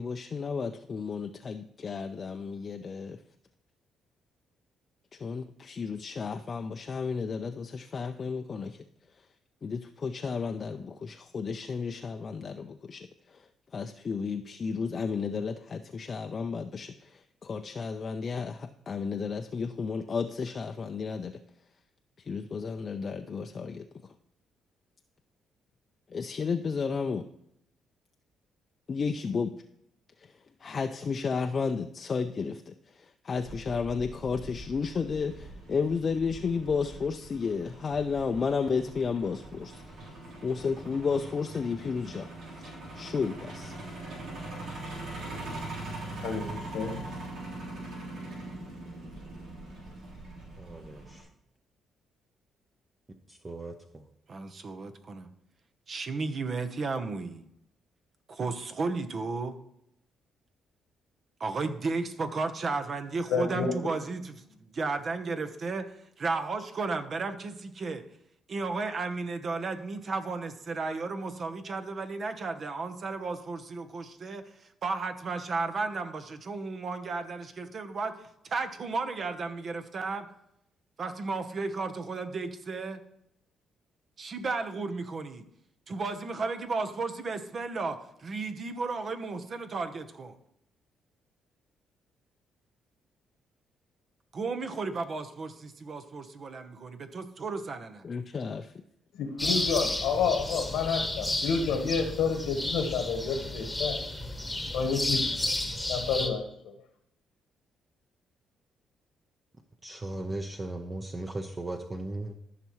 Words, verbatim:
باشه نباید هومانو تگ گردم میگرفت، چون پیروز شهروند باشه همین عدالت واسهش فرق نمیکنه که میده تو پاک شهروند رو بکشه، خودش نمیره شهروند رو بکشه. پس پیوی پیروز امین عدالت حتمی شهروند باید باشه. کارت شهروندی امین عدالت میگه هومان آدز شهروندی نداره، پیروز بازم داره در دیوار تارگت میکنه. اسکلت بذارم و یکی با حتمی شهروند سایت گرفته، حتمی شهروند کارتش رو شده، امروز داری بهش میگی بازپرس دیگه. حل نه، منم بهت میگم بازپرس. محسن کوی بازپرس دیگه پیروز جان شوی. بس صحبت کن. من صحبت کنم. چی میگی مهدی عمویی؟ کسخلی تو؟ آقای دکس با کارت شهروندی خودم تو بازی گردن گرفته، رهاش کنم برم کسی که این آقای امین عدالت میتوانست رأی‌ها رو مساوی کرده ولی نکرده، آن سر بازپرسی رو کشته، با حتما شهروندم باشه چون هومان گردنش گرفته. امروز باید تک هومان رو گردن میگرفتم وقتی مافیای کارت خودم دکسه. چی بلغور میکنی؟ تو بازی میخوای بگی بازپرسی بسم الله ریدی، برو آقای محسن رو تارگت کن. گم میخوری با بازپرس نیستی، بازپرسی بلند میکنی به تو تو رو سننه. این چه حرفی؟ پیروز جان آقا آقا من هستم. پیروز جان یه اختار جدی داشت عملیات بهتر آیه نفر بعد چالش محسن میخوای صحبت کنی؟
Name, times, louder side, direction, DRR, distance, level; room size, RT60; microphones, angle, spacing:
voice 1, 0.0-3.2 5.1-8.8 9.6-21.4 22.2-23.8 26.1-27.2 28.9-29.5 30.2-30.3 30.6-42.3 42.6-43.8 98.0-98.7, left 5 dB, 40° left, 6 dB, 0.5 m, -33 dB
Truck, 33.4-51.2, right 2 dB, 80° right, 3.9 m, -42 dB
voice 2, 46.2-47.0 63.3-63.7 99.2-104.0 104.7-105.5 105.9-106.4, left 5 dB, 90° left, 4 dB, 1.2 m, -29 dB
voice 3, 50.6-51.3 53.3-54.0 109.8-112.3, right 2 dB, 25° right, 4 dB, 0.8 m, -37 dB
voice 4, 54.3-55.3 55.9-57.4 58.3-59.6 61.4-68.0 68.5-80.3 81.0-83.0 84.2-85.4 85.9-90.3 94.3-98.1, right 3 dB, 45° right, 7 dB, 1.0 m, -34 dB
sound 1, 99.4-106.3, left 1 dB, 10° left, 1.4 m, -32 dB
14.0 x 5.8 x 3.1 m, 0.76 s
cardioid pair, 90°, 0 cm